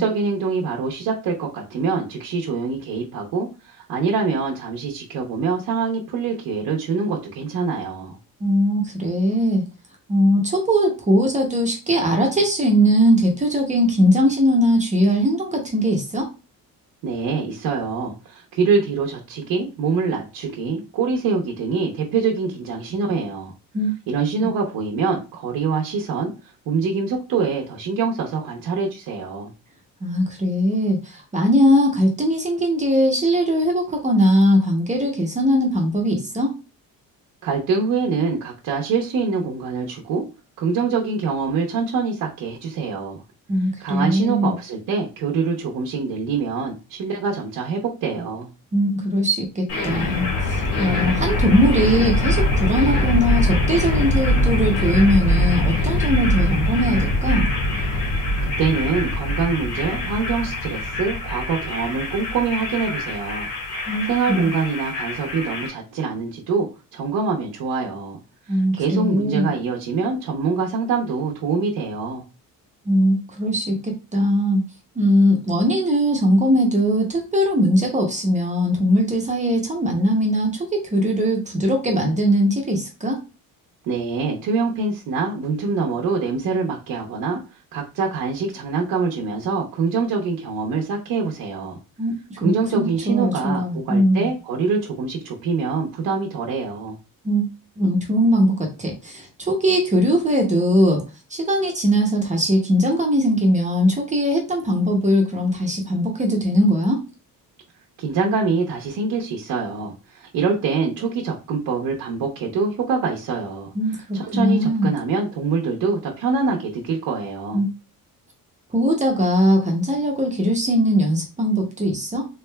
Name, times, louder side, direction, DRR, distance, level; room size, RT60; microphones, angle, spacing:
voice 1, 0.0-8.2 17.0-23.5 24.1-26.3 26.7-29.5 37.4-40.2 40.6-43.2 43.8-48.5 58.4-63.5 64.0-66.7 66.9-68.2 68.5-72.2 83.8-87.4 87.7-91.8 92.4-97.0 108.0-113.7 114.1-117.6, right 5 dB, 85° right, 0 dB, 0.8 m, -24 dB
voice 2, 8.4-9.6 10.1-16.3 23.7-23.9 30.0-36.5 43.5-44.5 48.7-57.5 63.9-64.5 68.5-69.5 72.9-74.6 75.0-83.2 92.0-92.1 92.4-94.3 97.2-97.4 97.8-101.0 101.3-107.0 113.7-115.0 117.5-117.7 118.7-122.2, equal, 20° right, 1 dB, 0.6 m, -20 dB
sound 1, 49.7-65.7, left 1 dB, 75° left, 1.7 m, -23 dB
3.6 x 3.3 x 2.2 m, 0.30 s
cardioid pair, 170°, 35 cm